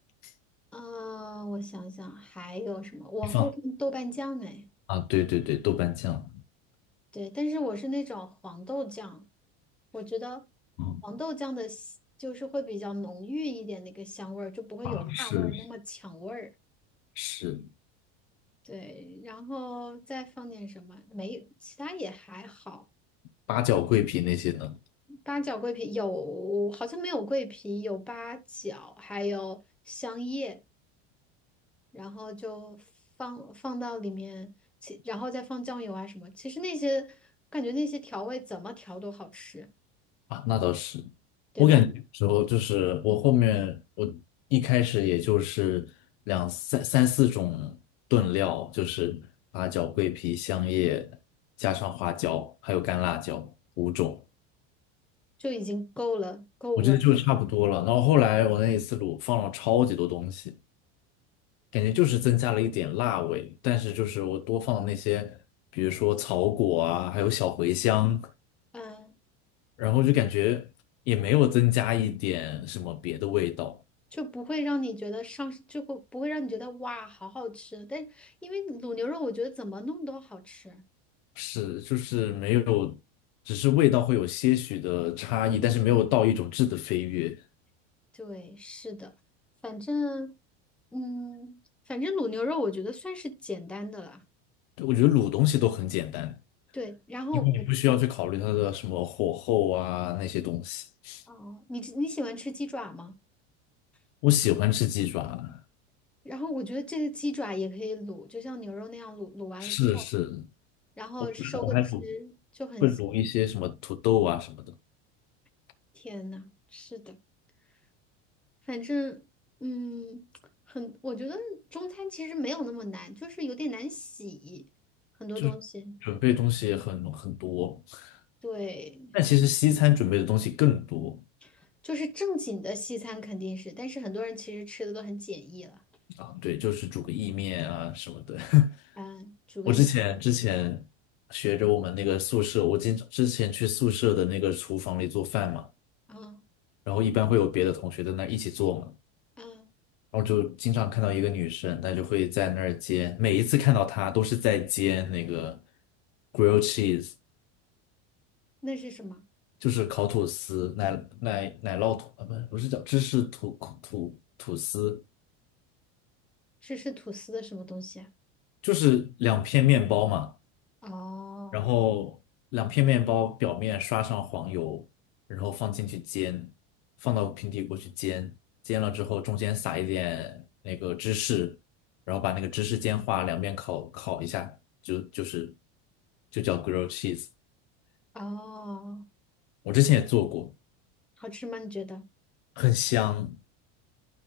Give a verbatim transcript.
啊，我想想还有什么？我会放用豆瓣酱哎，啊，对对对，豆瓣酱。对，但是我是那种黄豆酱，我觉得嗯黄豆酱的香就是会比较浓郁一点那个香味儿，就不会有啊，辣味是儿那么抢味儿。是，对，然后再放点什么？没有，其他也还好。八角、桂皮那些呢？八角、桂皮有，好像没有桂皮，有八角，还有香叶，然后就放放到里面，其然后再放酱油啊什么。其实那些感觉那些调味怎么调都好吃，啊，那倒是。我感对吧？觉有时候就是我后面我一开始也就是两三三四种炖料，就是八角、桂皮、香叶，加上花椒，还有干辣椒五种，就已经够了，够我觉味儿。得就差不多了。然后后来我那一次卤放了超级多东西，感觉就是增加了一点辣味，但是就是我多放了那些，比如说草果啊，还有小茴香，嗯，然后就感觉也没有增加一点什么别的味道。就不会让你觉得上，就会不会让你觉得哇，好好吃。但因为卤牛肉，我觉得怎么弄都好吃。是，就是没有，只是味道会有些许的差异，但是没有到一种质的飞跃。对，是的，反正，嗯，反正卤牛肉我觉得算是简单的啦。对我觉得卤东西都很简单，对，然因为你后不需要去考虑它的什么火候啊那些东西。哦，你你喜欢吃鸡爪吗？我喜欢吃鸡爪，然后我觉得这个鸡爪也可以卤，就像牛肉那样卤，卤完了之后，是是，然我后收个我还卤汁就很香。会卤一些什么土豆啊什么的。天呐，是的，反正，嗯，很，我觉得中餐其实没有那么难，就是有点难洗很多东西。准备东西也很很多，对，但其实西餐准备的东西更多就是正经的西餐肯定是，但是很多人其实吃的都很简易了。啊。对，就是煮个意面啊什么的。嗯，煮个意，我之前之前学着我们那个宿舍，我经常之前去宿舍的那个厨房里做饭嘛，嗯然后一般会有别的同学在那儿一起做嘛，嗯，然后就经常看到一个女生，她就会在那儿煎，每一次看到她都是在煎那个 grilled cheese，那是什么？就是烤吐司，奶奶奶酪吐啊，不是不是叫芝士吐吐吐司，这是吐司的什么东西啊？就是两片面包嘛，然哦，后两片面包表面刷上黄油，然后放进去煎，放到平底锅去煎，煎了之后中间撒一点那个芝士，然后把那个芝士煎化，两边烤烤一下，就就是就叫 grilled cheese。哦，我之前也做过，好吃吗？你觉得？很香，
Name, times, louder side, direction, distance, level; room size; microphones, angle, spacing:
voice 1, 0.7-4.7 7.1-9.2 9.9-10.4 11.0-11.9 12.2-16.5 18.6-22.8 25.1-30.6 31.9-32.8 33.2-34.5 34.8-37.2 37.5-39.7 41.5-41.8 55.4-57.0 68.7-69.1 74.1-80.8 88.1-89.1 89.6-90.3 90.9-91.6 91.9-94.2 96.7-97.7 101.3-103.1 106.2-110.0 111.0-112.9 115.9-117.2 118.7-119.2 119.6-120.3 120.7-124.6 125.2-126.0 128.4-129.2 131.4-131.5 131.8-135.8 139.0-139.9 146.1-146.4 149.4-149.7 158.6-159.2 166.6-168.1 170.8-171.7 188.1-189.0 191.2-192.1, left 2 dB, 5° left, 0.9 m, -35 dB
voice 2, 4.9-6.3 10.8-11.0 14.8-15.6 17.2-17.7 23.5-24.8 40.3-41.1 41.6-44.2 44.5-45.9 46.3-47.8 48.1-49.3 49.5-51.1 51.6-53.5 53.8-54.2 56.8-60.5 61.7-65.4 65.7-68.3 69.8-70.7 71.1-73.8 81.4-83.0 83.5-87.4 94.8-96.4 97.3-101.2 104.2-105.6 109.6-110.5 111.4-112.0 112.8-114.7 125.4-125.5 126.0-128.2 129.1-131.2 136.1-138.7 139.7-140.8 141.3-145.7 146.9-148.9 150.1-155.6 156.3-157.1 159.6-165.0 168.6-170.3 171.5-172.2 172.5-174.8 175.3-176.5 177.0-178.3 178.6-181.5 182.1-184.6 184.8-185.5 186.3-187.3 189.7-190.5 192.6-193.4, left 14 dB, 50° left, 0.8 m, -26 dB
11.5 x 5.5 x 2.3 m
supercardioid pair, 175°, 32 cm